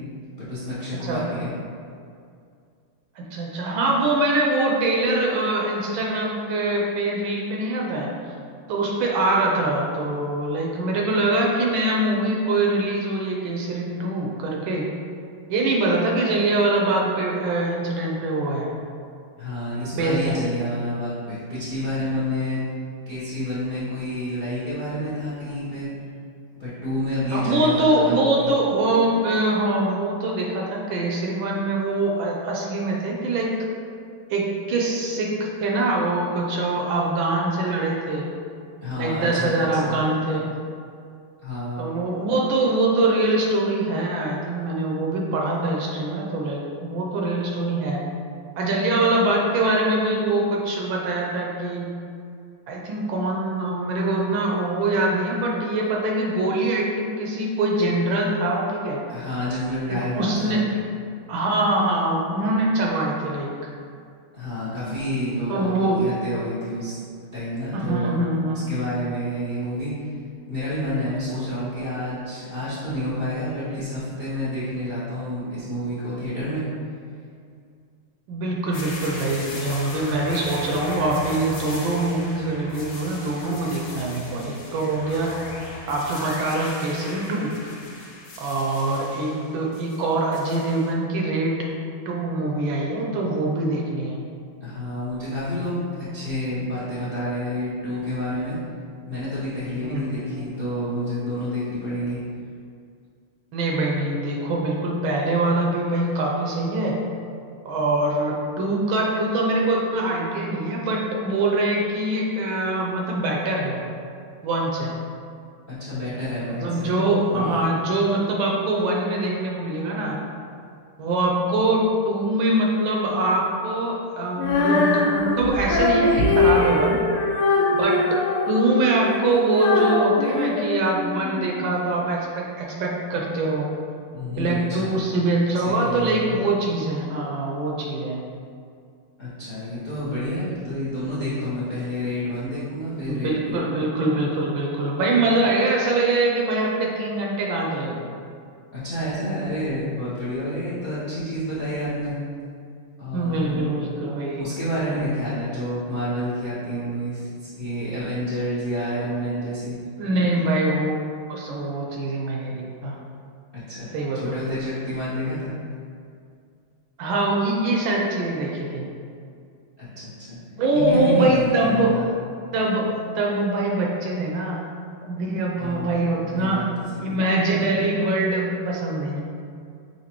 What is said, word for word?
उसमें अक्षय अच्छा, कुमार भी है। अच्छा, अच्छा। हाँ, वो मैंने वो ट्रेलर अ, इंस्टाग्राम के पे रील पे नहीं आता है, तो उस पे आ रहा था, तो लाइक मेरे को लगा कि नया मूवी कोई रिलीज हुई है केसरी टू करके। ये नहीं पता था कि जलियांवाला बाग पे इंसिडेंट पे वो है, हाँ, इस बार बेस्ड ये है। जलियांवाला बाग पे। पिछली बार इन्होंने केसरी वन में कोई लड़ाई के बारे में था कहीं पे, बट टू में अब हाँ, ये वो तो जलियांवाला बाग वो पे। तो अ, अ, हाँ, वो तो देखा था केसरी वन में, वो अ- असली में थे कि लाइक इक्कीस सिख थे ना, वो कुछ अफगान से लड़े थे, लाइक हाँ दस ऐसा हजार कुछ था। अफगान थे। तो हाँ वो वो तो वो तो रियल स्टोरी है, आई थिंक मैंने वो भी पढ़ा था हिस्ट्री में, तो लाइक वो तो रियल स्टोरी है। और जलियांवाला बाग के बारे में भी वो कुछ बताया था कि आई थिंक कौन, मेरे को उतना वो याद नहीं है, बट ये पता है कि गोली आई थिंक किसी कोई जनरल था, ठीक है, हाँ, जनरल लाइक डायर नाम था उसने, उनके। हाँ हाँ हाँ, उन्होंने चलवाई थी लाइक। हाँ, काफ़ी तो लोगों वो, की हत्या हुई थी उस टाइम ना, तो हम्म हम्म उसके हम्म बारे में है ये मूवी। मेरा भी मन है, मैं सोच रहा हूँ कि आज आज तो नहीं हो पाएगा, बट इस हफ्ते मैं देखने जाता हूँ इस मूवी को थिएटर में। बिल्कुल बिल्कुल भाई, अभी मैं भी सोच रहा हूँ, अभी दो दो मूवीज रिलीज हुए, दोनों को देखना है मेरे को। एक तो हो गया आप जो बता रहे हो केसरी टू, और एक एक और अजय देवगन की रेड टू मूवी आई है, तो वो भी देखनी है। हाँ, मुझे काफ़ी लोग अच्छे बातें बता रहे हैं रेड टू के बारे में। मैंने तो अभी पहली भी नहीं हम्म। देखी, तो मुझे दोनों देखनी पड़ेंगी। नहीं भाई, नहीं देखो, बिल्कुल पहले वाला भी भाई काफी सही है, और टू का टू का मेरे को इतना आइडिया नहीं है, बट बोल रहे हैं कि अ, मतलब बेटर है वन से। अच्छा, बेटर है वन मतलब से, जो, बढ़िया। हाँ, जो मतलब आपको वन में देखने को मिलेगा ना, वो आपको टू में, मतलब आप अ, मतलब द- मतलब ऐसा नहीं है कि खराब है वन, बट टू में आपको वो जो होते हैं ना कि आप वन देखा तो आप एक्सपेक्ट एक्सपेक्ट करते हो हम्म, लाइक टू अच्छा, उससे भी अच्छा होगा, तो सेquel लाइक होगा। वो चीज है, हाँ वो चीज है। अच्छा, ये तो बढ़िया है, फिर तो ये दोनों देखता हूँ मैं। पहले रेड वन देखूंगा, फिर रेड टू। बिल्कुल बिल्कुल बिल्कुल बिल्कुल भाई, मजा आएगा, ऐसा लगेगा कि भाई आपके तीन घंटे कहाँ चले गए। अच्छा, ऐसा है? अरे बहुत बढ़िया भाई, ये तो अच्छी चीज़ बताई आपने। और बिल्कुल बिल्कुल भाई। उसके बारे में क्या ख्याल है जो मार्वल की आती हैं मूवीज, ये एवेंजर्स या आयरन मैन जैसी? नहीं भाई, वो उस वो चीजें मैं नहीं देखता, अच्छा, सही बताऊं छोटे तो। होते शक्तिमान देखा था? हाँ, वो ये ये सारी चीजें देखी थी। अच्छा अच्छा। वो ये मैंने वो भी नहीं भाई देखा तब इतना। तब तब भाई बच्चे थे ना, अभी अब हाँ, भाई ये उतना बात तो सही है। इमेजिनरी वर्ल्ड पसंद नहीं है।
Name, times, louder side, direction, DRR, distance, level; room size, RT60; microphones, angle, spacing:
voice 1, 0.4-1.5 19.4-22.6 23.1-25.9 26.6-28.5 38.8-40.0 41.4-41.9 59.1-60.8 64.3-67.0 67.3-68.2 68.7-69.9 70.5-76.6 94.6-98.5 99.0-102.2 115.7-116.9 117.3-117.7 134.1-135.0 135.6-136.5 139.2-143.8 148.7-152.2 153.0-153.7 154.4-159.8 163.5-163.9 164.1-165.5 169.8-170.4 170.7-172.1 175.5-177.2, equal, 50° left, -11 dB, 0.6 m, -29 dB
voice 2, 3.2-8.3 8.7-14.9 15.5-18.7 19.9-20.4 27.3-33.5 34.3-38.3 39.0-40.4 41.8-48.0 48.6-51.9 52.7-59.0 59.9-60.6 61.3-63.5 65.5-66.0 67.7-68.7 78.3-85.3 85.9-87.5 88.4-91.7 92.1-94.2 99.8-100.4 103.5-107.0 107.6-113.8 114.4-114.9 116.6-120.2 121.0-127.0 127.7-128.0 128.5-133.7 134.4-138.2 143.1-148.0 153.1-154.4 160.0-163.0 163.9-164.4 167.0-168.9 170.6-172.0 172.5-172.9 173.1-174.6 175.1-176.6 177.0-179.2, right 2 dB, 75° right, -1 dB, 1.2 m, -23 dB
sound 1, 78.7-90.9, left 2 dB, 70° left, 1.4 m, -37 dB
Female singing, 124.4-131.4, left 2 dB, 85° left, 1.5 m, -22 dB
5.8 x 2.7 x 2.9 m, 2.3 s
omnidirectional pair, 2.4 m